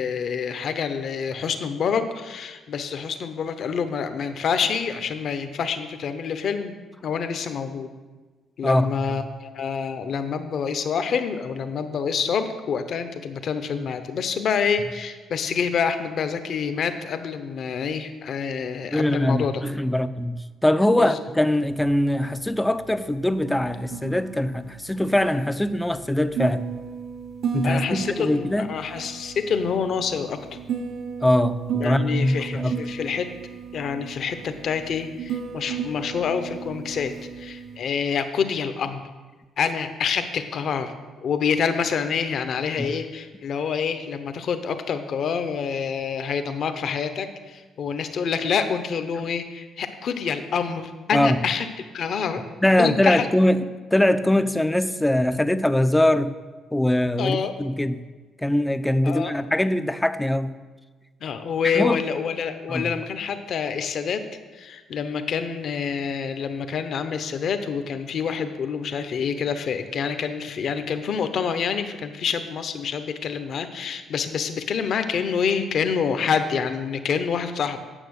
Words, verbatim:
حاجة لحسني مبارك، بس حسني مبارك قال له ما, ما ينفعش، عشان ما ينفعش ان انت تعمل لي فيلم او انا لسه موجود. اه. لما آه، لما ابقى رئيس راحل او لما ابقى رئيس سابق، وقتها انت تبقى تعمل فيلم عادي. بس بقى ايه، بس جه بقى احمد بقى زكي مات قبل ما ايه آه، قبل الموضوع ده. حسني مبارك. طيب هو بس كان كان حسيته اكتر في الدور بتاع السادات، كان حسيته فعلا، حسيت ان هو السادات فعلا. انت انا حسيت حاجه حسيت زي كده؟ انا حسيت ان هو ناصر اكتر. اه يعني كمان. في في, في الحته يعني في الحته بتاعتي مش مشهور قوي في الكوميكسات. آه قضي الامر، انا اخدت القرار، وبيتقال مثلا ايه يعني عليها ايه اللي هو ايه لما تاخد اكتر قرار آه هيدمرك في حياتك، والناس تقول لك لا، وانت تقول لهم ايه لا، قضي الامر، انا اه اخدت القرار فعلا طلعت وانتهى. كوميك، طلعت كوميكس والناس اخدتها بهزار و- وضحك اه وكده. كان كان بتبقى اه الحاجات دي بتضحكني قوي. اه و- هو ولا ولا ولا اه. لما كان حتى السادات، لما كان آه، لما كان عامل السادات، وكان في واحد بيقول له مش عارف ايه كده، في يعني كان في يعني كان في مؤتمر يعني، فكان في شاب مصري مش عارف بيتكلم معاه، بس بس بيتكلم معاه كأنه ايه كأنه حد يعني كأنه واحد صاحبه.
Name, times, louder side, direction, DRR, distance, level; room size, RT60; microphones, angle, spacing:
voice 1, 0.0-7.9 8.6-19.6 21.0-21.2 27.6-30.4 31.8-33.3 33.7-39.1 39.6-40.9 41.2-52.4 52.8-53.3 57.2-57.5 59.0-59.4 61.2-64.2 64.5-77.8, left 6 dB, 55° left, 9 dB, 0.8 m, -27 dB
voice 2, 8.6-9.1 18.9-26.7 27.5-28.7 31.2-32.7 42.8-42.9 51.1-51.4 52.6-56.3 56.7-58.0 58.4-60.5 61.6-62.0 62.7-62.9, left 1 dB, 5° left, 11 dB, 0.4 m, -22 dB
sound 1, 21.7-37.8, right 7 dB, 55° right, 0.8 m, -34 dB
9.1 x 6.8 x 6.4 m, 1.3 s
cardioid pair, 130°, 0 cm